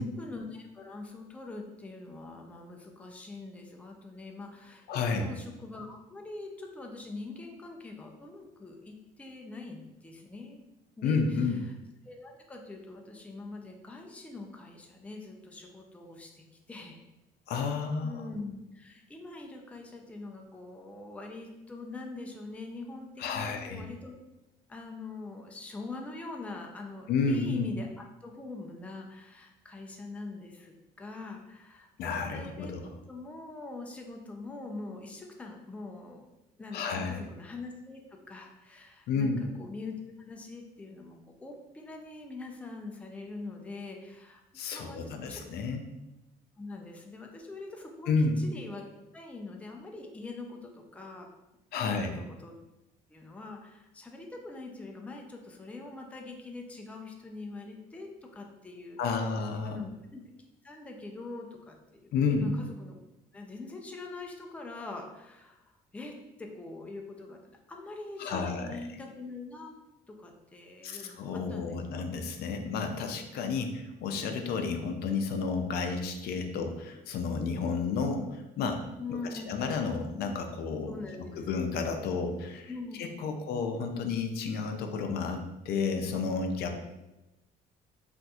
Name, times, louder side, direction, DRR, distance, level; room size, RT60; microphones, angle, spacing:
voice 1, 0.0-10.6 11.0-11.7 12.0-17.0 18.0-24.2 24.7-27.9 28.2-32.7 33.1-36.3 36.6-44.4 44.7-45.4 46.6-48.9 49.1-51.3 51.8-52.6 53.1-59.3 59.6-60.2 60.6-63.0 63.3-69.7 70.1-71.8 79.0-80.0 80.9-81.5 82.7-83.4, left 3 dB, 10° left, 1 dB, 0.4 m, -43 dB
voice 2, 4.9-5.3 11.0-11.6 17.5-18.2 23.2-23.8 27.1-27.7 32.0-32.8 36.7-37.2 39.1-39.4 44.5-45.8 48.1-48.4 51.7-52.1 59.0-59.8 62.1-62.5 68.2-68.8 70.8-78.8 79.1-80.9 81.4-82.7 83.0-86.8, left 4 dB, 70° left, 5 dB, 0.5 m, -31 dB
4.0 x 2.5 x 2.3 m, 0.97 s
cardioid pair, 110°, 17 cm